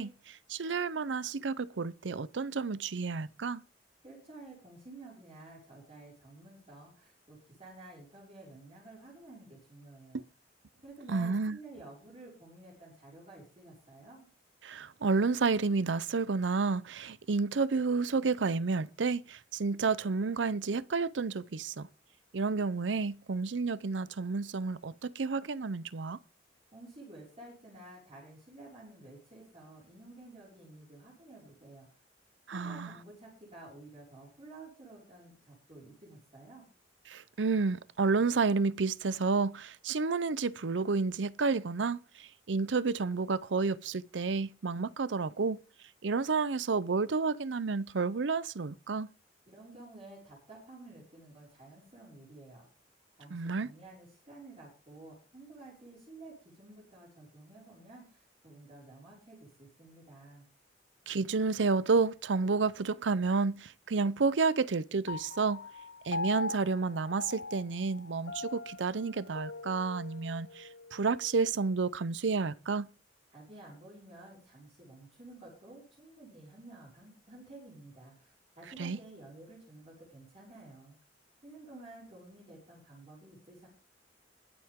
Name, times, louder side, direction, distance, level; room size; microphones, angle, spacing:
voice 1, 0.0-3.6 11.1-11.6 14.6-21.9 22.3-26.2 32.5-32.9 37.1-45.6 46.0-49.1 53.3-53.7 61.1-65.6 66.0-72.9 78.8-79.0, right 4 dB, 80° right, 0.6 m, -30 dB
voice 2, 4.0-10.2 10.8-14.3 26.7-31.9 32.5-36.7 49.5-52.7 53.2-60.5 73.3-80.9 81.4-83.7, right 2 dB, 35° right, 5.3 m, -52 dB
Piano, 65.1-71.8, left 3 dB, 85° left, 0.8 m, -41 dB
21.5 x 7.7 x 3.7 m
head